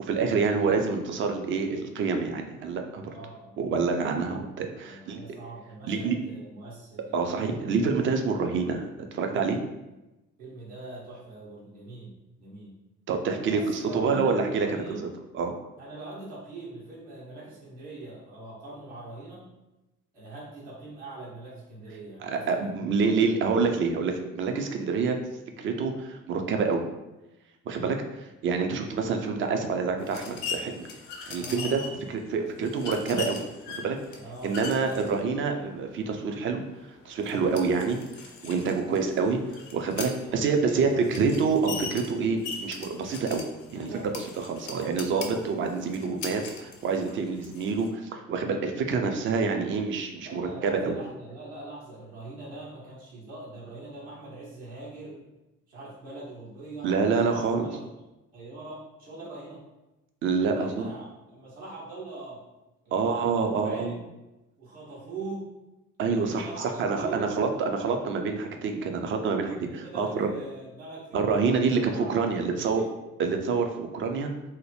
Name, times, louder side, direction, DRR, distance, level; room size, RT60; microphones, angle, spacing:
voice 1, 0.0-3.2 3.6-5.2 5.9-6.2 7.1-9.6 13.1-13.6 13.9-14.7 15.0-15.1 15.3-15.5 22.2-25.2 25.6-26.8 27.7-30.9 31.3-31.8 32.1-34.0 34.4-36.6 37.1-38.0 38.4-39.4 39.7-43.4 43.7-43.9 44.4-51.0 56.8-57.7 60.2-60.9 62.9-63.9 66.0-66.5 66.8-70.3 71.1-72.8 73.2-74.3, right 5 dB, 30° right, 5 dB, 0.4 m, -27 dB
voice 2, 3.0-3.8 4.8-7.2 10.4-12.8 13.5-15.1 15.8-19.5 20.1-23.1 27.7-28.0 31.4-31.9 32.4-32.7 34.1-34.9 40.1-41.4 43.7-44.2 44.7-44.9 45.4-45.6 50.2-55.2 55.7-57.8 58.3-59.6 60.4-62.4 62.8-64.1 64.6-65.5 66.1-67.7 69.4-71.5 71.7-72.9, right 2 dB, 70° right, -6 dB, 1.1 m, -42 dB
sound 1, 30.0-47.9, left 5 dB, 65° left, 0.6 m, -41 dB
2.7 x 2.0 x 3.3 m, 0.99 s
figure-of-eight pair, 45°, 42 cm